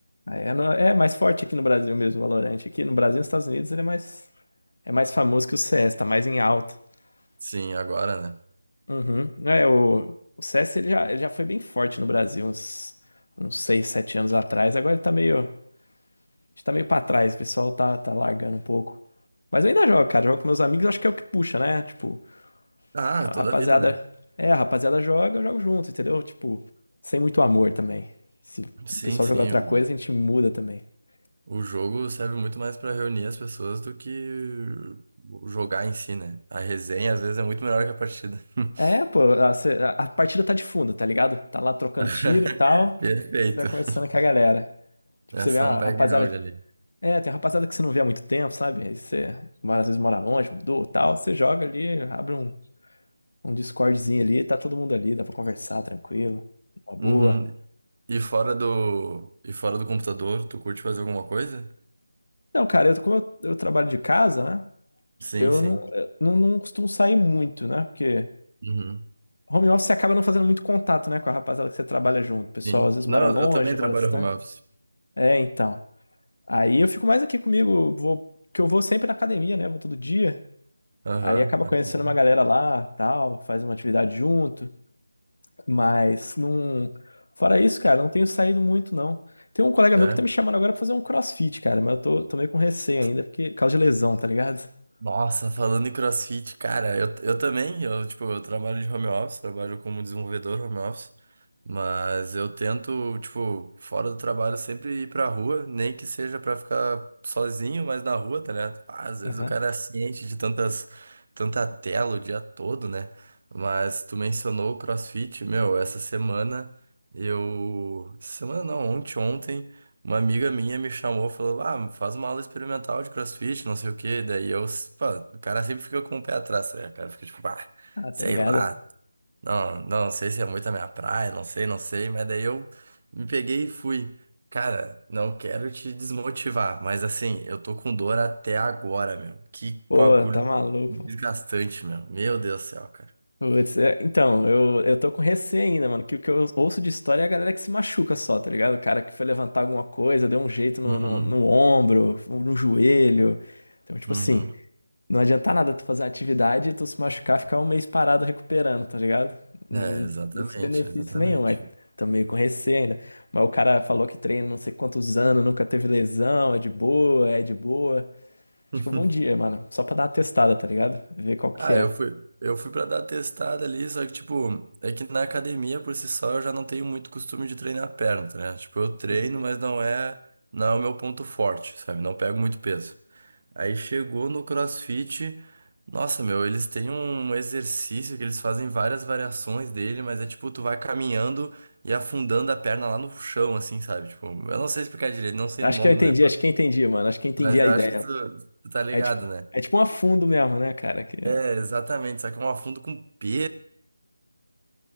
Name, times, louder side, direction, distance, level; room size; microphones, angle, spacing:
voice 1, 0.3-4.1 4.9-6.7 8.9-12.9 13.4-15.5 16.7-19.0 19.5-22.2 23.3-24.0 24.4-26.6 27.1-28.0 28.5-28.7 29.0-30.8 38.8-42.9 43.6-44.7 45.4-46.3 47.0-52.5 53.4-56.4 56.9-57.4 62.5-64.7 65.4-68.3 69.5-74.3 75.2-75.8 76.5-78.2 78.5-80.4 81.2-84.7 85.7-86.9 87.4-89.2 89.5-94.7 109.2-109.5 128.0-128.6 139.9-141.1 143.4-153.4 153.9-154.4 155.1-159.4 159.7-161.6 162.0-168.1 168.9-171.9 195.6-198.0 198.9-199.1 199.7-201.3, left 2 dB, 70° left, 1.5 m, -22 dB
voice 2, 7.4-8.4 22.9-23.9 28.8-29.8 31.5-38.9 42.0-44.0 45.3-46.5 57.0-57.5 58.1-61.7 65.2-65.8 68.6-69.0 72.6-74.6 81.0-81.8 82.0-82.1 89.9-90.2 93.0-93.1 95.0-101.1 101.7-116.7 117.1-128.8 129.4-134.2 134.5-140.5 140.9-143.1 150.8-151.3 154.1-154.5 159.7-161.4 168.7-169.1 171.6-180.2 180.5-196.1 197.4-199.5 201.2-203.5, right 4 dB, 45° right, 1.0 m, -28 dB
28.5 x 12.0 x 3.7 m
figure-of-eight pair, 170°, 0 cm